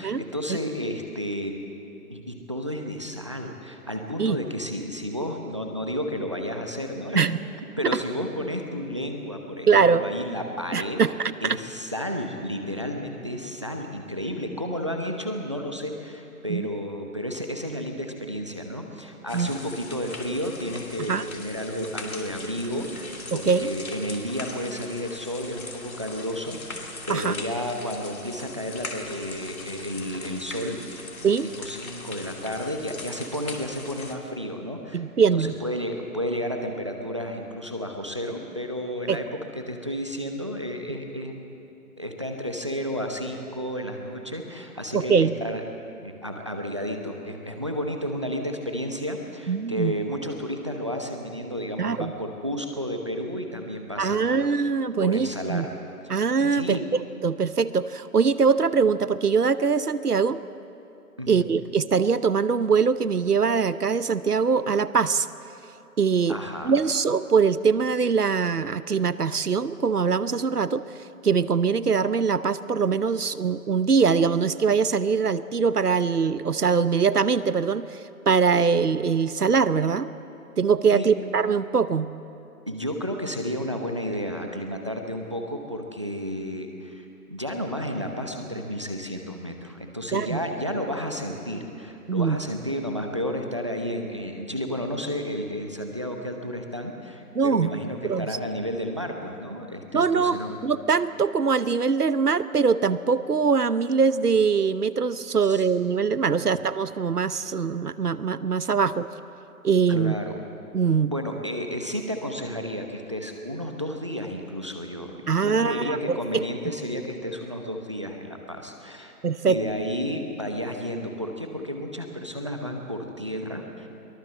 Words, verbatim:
Ujú. Entonces, este, y y todo es de sal, al punto Y de que si si vos, no no digo que lo vayas a hacer, ¿no? Pero si vos pones tu lengua, por ejemplo, claro. ahí en la pared, es sal, literalmente es sal, increíble. ¿Cómo lo han hecho? No lo sé, pero pero ese esa es la linda experiencia, ¿no? Hace un poquito de frío, tienes que Ajá, tener algo algo de abrigo, okey. porque en el día puede salir el sol, es un poco caluroso, pero Ajá, ya cuando empieza a caer la te eh, el el sol, sí, tipo cinco de la tarde, ya ya se pone ya se pone más frío, ¿no? Entonces entiendo. puede lle puede llegar a temperaturas incluso bajo cero, pero en la Eh, época que te estoy diciendo, eh eh eh, está entre cero a cinco en las noches, así que hay que okey. estar, eh, ab abrigadito. Es es muy bonito, es una linda experiencia Mm, que muchos turistas lo hacen viniendo, digamos, claro. van por Cusco de Perú y también pasan por Ah, por el buenísimo. Salar. Ah, Sí. perfecto, perfecto. Oye, te hago otra pregunta, porque yo de acá de Santiago, Ujú. eh, estaría tomando un vuelo que me lleva de acá de Santiago a La Paz. Eh, Ajá. pienso por el tema de la aclimatación, como hablamos hace un rato, que me conviene quedarme en La Paz por lo menos un, un día, digamos, no es que vaya a salir al tiro para el, o sea, inmediatamente, perdón, para el, el salar, ¿verdad? Tengo que Y aclimatarme un poco. yo creo que sería una buena idea aclimatarte un poco porque ya nomás en La Paz son tres mil seiscientos metros, entonces Claro. ya, ya lo vas a sentir, lo Mm. vas a sentir, nomás peor estar ahí en, en Chile. Bueno, no sé eh, en Santiago qué altura están, pero me No, imagino que nosotros estarán al nivel del mar, pues, ¿no? Este, no, entonces no, no no, tanto como al nivel del mar, pero tampoco a miles de metros sobre el nivel del mar, o sea, estamos como más, mm, ma ma ma más abajo. Em, claro. mm, Bueno, eh, eh, sí te aconsejaría que estés unos dos días incluso yo. Yo ah, diría que conveniente perfecto, sería que estés unos dos días en La Paz y de perfecto. ahí vayas yendo. ¿Por qué? Porque muchas personas van por tierra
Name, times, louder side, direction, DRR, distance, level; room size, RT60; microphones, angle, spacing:
voice 1, 0.0-1.6 2.1-7.3 7.8-11.0 11.4-31.0 31.4-35.0 35.3-41.5 42.0-45.6 46.0-54.4 55.0-55.7 56.5-56.8 61.2-61.5 66.3-66.7 80.9-81.1 82.7-100.5 105.4-105.7 106.3-106.5 109.9-110.4 111.1-119.1 119.5-123.9, equal, 20° right, 4 dB, 1.0 m, -32 dB
voice 2, 9.7-10.0 10.7-11.6 16.5-16.7 19.3-19.5 21.1-21.2 23.3-23.7 27.1-27.3 31.2-31.5 34.9-35.6 39.1-39.2 44.9-45.3 49.5-49.9 51.8-52.1 54.0-55.7 56.1-56.8 57.2-60.4 61.3-65.3 66.0-66.4 66.6-70.8 71.2-78.0 78.3-80.1 80.6-82.1 90.1-90.4 92.1-92.4 97.3-97.7 98.0-98.3 99.9-109.1 109.6-110.2 110.7-111.1 115.3-116.4 119.2-119.6, right 5 dB, 75° right, 15 dB, 0.9 m, -22 dB
sound 1, 19.3-34.2, left 2 dB, 65° left, 2.8 m, -40 dB
23.0 x 18.5 x 7.4 m, 2.8 s
figure-of-eight pair, 165°, 46 cm